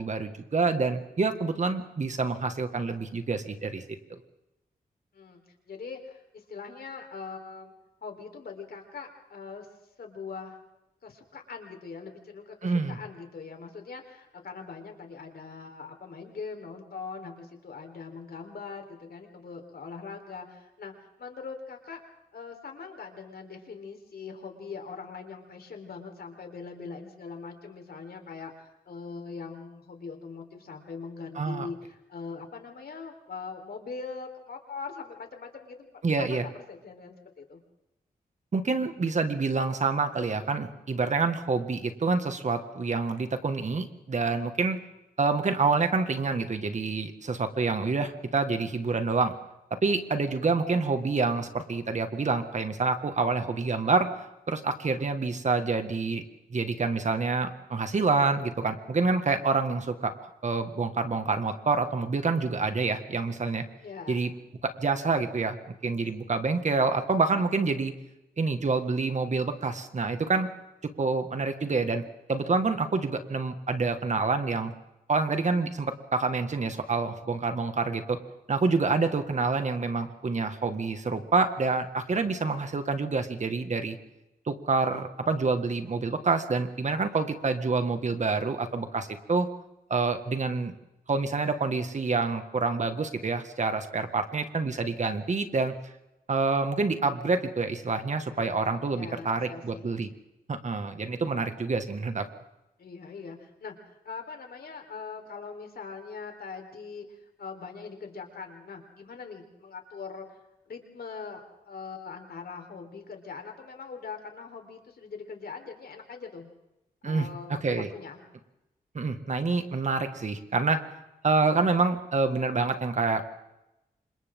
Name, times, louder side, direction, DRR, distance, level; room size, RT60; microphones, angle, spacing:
voice 1, 0.0-4.0 12.6-12.9 31.4-31.7 36.0-36.5 38.5-44.8 45.2-49.3 49.8-54.1 54.5-56.2 56.5-63.6 64.1-64.3 64.6-65.6 65.8-67.9 68.4-70.5 70.8-72.0 72.3-74.7 75.1-78.2 78.5-84.0 84.5-89.5 89.9-90.7 91.1-95.7 96.3-100.1 100.5-102.3 117.0-117.3 117.6-117.9 118.9-120.8 121.2-123.2, right 4 dB, 50° right, 7 dB, 1.9 m, -27 dB
voice 2, 5.1-7.7 8.0-9.7 10.0-10.6 11.0-22.0 22.3-35.9 36.2-37.6 63.8-64.3 98.3-99.9 101.0-101.8 102.8-110.3 110.7-116.5 117.0-118.2, left 5 dB, 75° left, 4 dB, 4.1 m, -42 dB
29.0 x 26.5 x 3.8 m, 0.93 s
wide cardioid pair, 130°, 16 cm